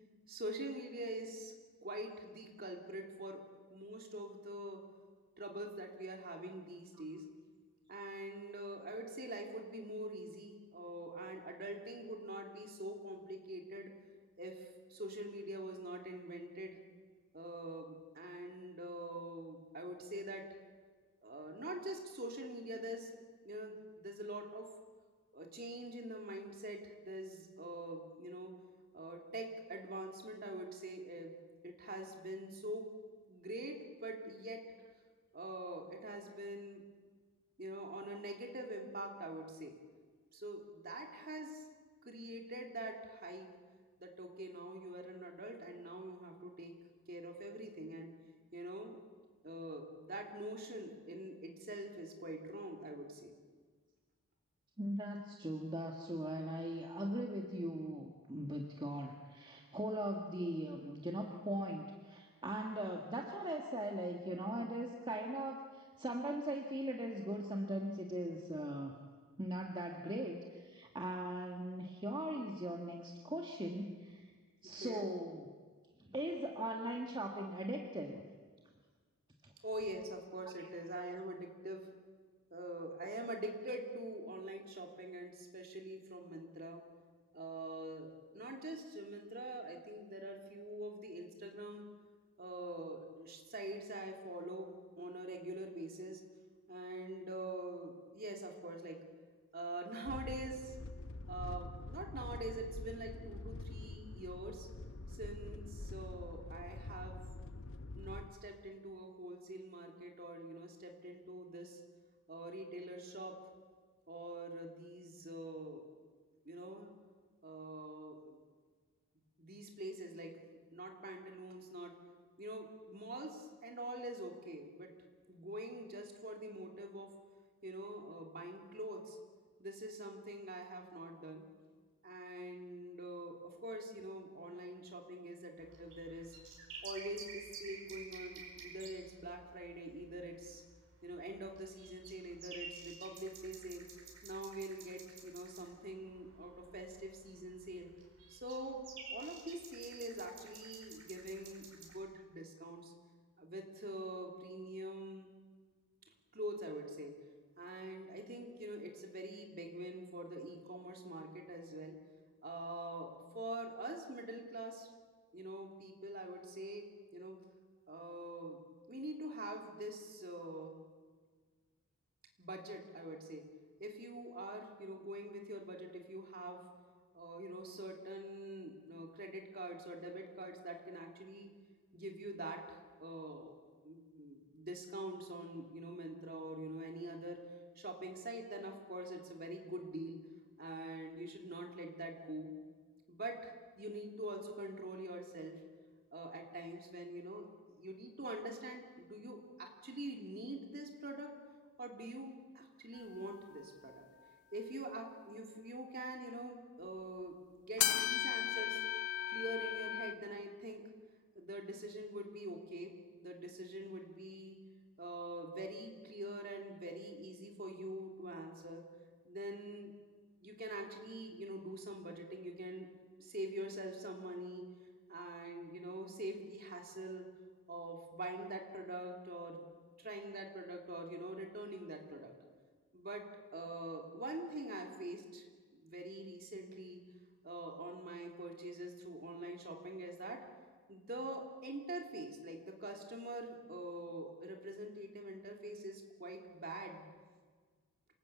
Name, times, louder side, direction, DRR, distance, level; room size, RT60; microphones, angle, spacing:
voice 1, 0.3-1.5 1.8-3.4 3.7-4.8 5.4-7.3 7.9-13.9 14.4-16.8 17.3-20.5 21.2-23.1 23.4-24.7 25.3-28.5 28.9-31.4 31.6-32.9 33.3-34.6 35.3-36.8 37.6-39.8 40.3-41.6 42.0-43.5 44.0-46.7 47.1-48.1 48.5-49.0 49.4-53.4 74.8-75.1 79.6-81.9 82.5-86.8 87.3-91.9 92.4-96.2 96.7-99.0 99.5-100.8 101.3-104.7 105.1-107.2 107.9-111.8 112.3-113.4 114.1-115.9 116.4-116.9 117.4-118.4 119.4-120.4 120.7-121.9 122.4-124.9 125.3-127.1 127.6-129.2 129.6-131.5 132.0-136.3 136.8-140.6 141.0-143.8 144.2-147.9 148.3-148.8 149.1-152.9 153.4-155.3 156.3-157.1 157.6-161.9 162.4-164.9 165.3-167.4 167.9-168.6 168.9-170.8 172.4-173.4 173.8-176.6 177.1-181.5 181.9-183.6 183.8-187.4 187.8-190.2 190.6-192.5 193.1-195.6 196.1-201.3 201.8-204.0 204.5-208.8 209.3-210.8 211.3-214.6 215.0-218.8 219.2-219.9 220.4-222.9 223.2-224.6 225.1-227.3 227.7-229.6 230.0-232.3 232.9-233.3 233.5-235.5 235.7-237.0 237.4-240.4 240.9-247.0, right 1 dB, 40° right, 2 dB, 3.0 m, -45 dB
voice 2, 54.8-68.9 69.4-74.3 74.6-75.4 76.0-78.2 79.4-79.5, right 1 dB, 20° right, 1 dB, 1.5 m, -40 dB
sound 1, 100.1-108.3, left 2 dB, 55° left, 0.8 m, -46 dB
sound 2, 135.6-152.0, right 5 dB, 75° right, 4.9 m, -53 dB
sound 3, 203.0-203.3 207.8-210.1, left 11 dB, 85° left, 0.8 m, -35 dB
27.0 x 19.0 x 8.4 m, 1.5 s
head